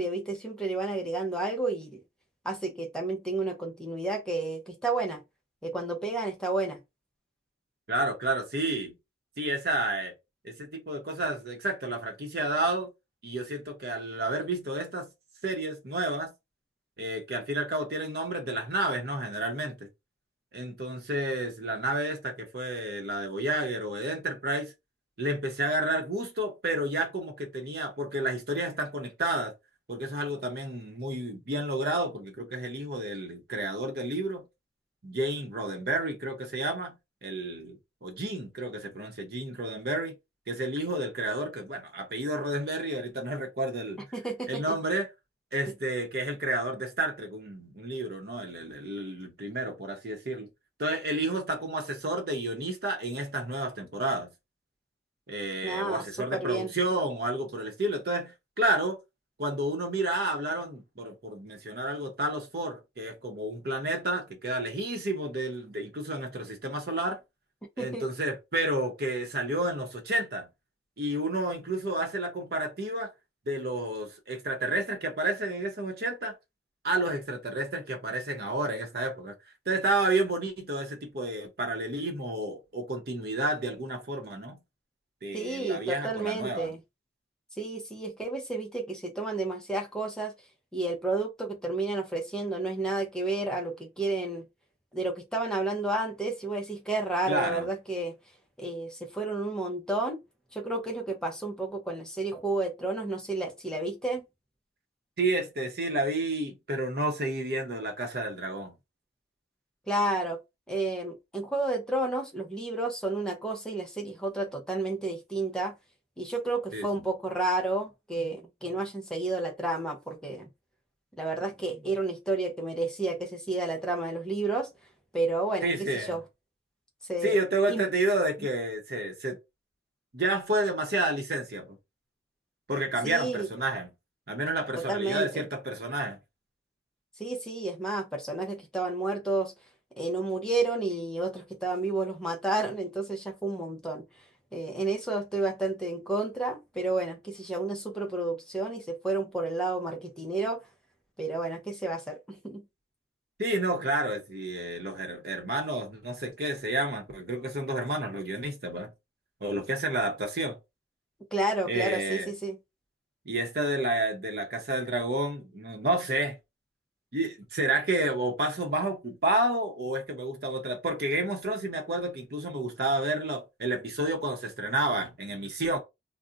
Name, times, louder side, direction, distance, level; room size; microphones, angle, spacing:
voice 1, 0.0-2.0 2.4-5.2 5.6-6.8 44.1-44.8 55.6-56.7 67.8-68.0 85.3-86.8 87.6-90.3 90.7-94.5 94.9-98.1 98.6-100.2 100.5-104.2 109.9-110.4 110.7-115.7 116.2-120.5 121.2-124.7 125.1-126.2 127.1-127.4 127.7-127.8 133.0-133.5 134.8-135.4 137.2-139.5 140.0-144.0 144.5-150.6 151.2-152.6 161.3-162.6, right 2 dB, 5° left, 0.6 m, -31 dB
voice 2, 7.9-8.9 9.4-10.1 10.4-12.9 13.2-15.1 15.4-16.3 17.0-19.9 20.5-24.7 25.2-29.5 29.9-34.4 35.0-37.0 37.2-40.1 40.5-44.0 44.5-45.1 45.5-50.5 50.8-54.3 55.3-59.0 59.4-67.2 67.8-70.5 71.0-73.1 73.5-76.3 76.8-79.3 79.7-84.6 85.2-86.7 97.3-97.7 105.2-108.7 116.7-116.9 125.6-126.2 127.2-129.4 130.1-131.8 132.7-133.9 134.3-136.2 153.4-158.9 159.4-160.6 161.7-162.3 163.3-166.4 167.1-175.8, right 1 dB, 60° right, 0.8 m, -30 dB
2.4 x 2.1 x 3.8 m
head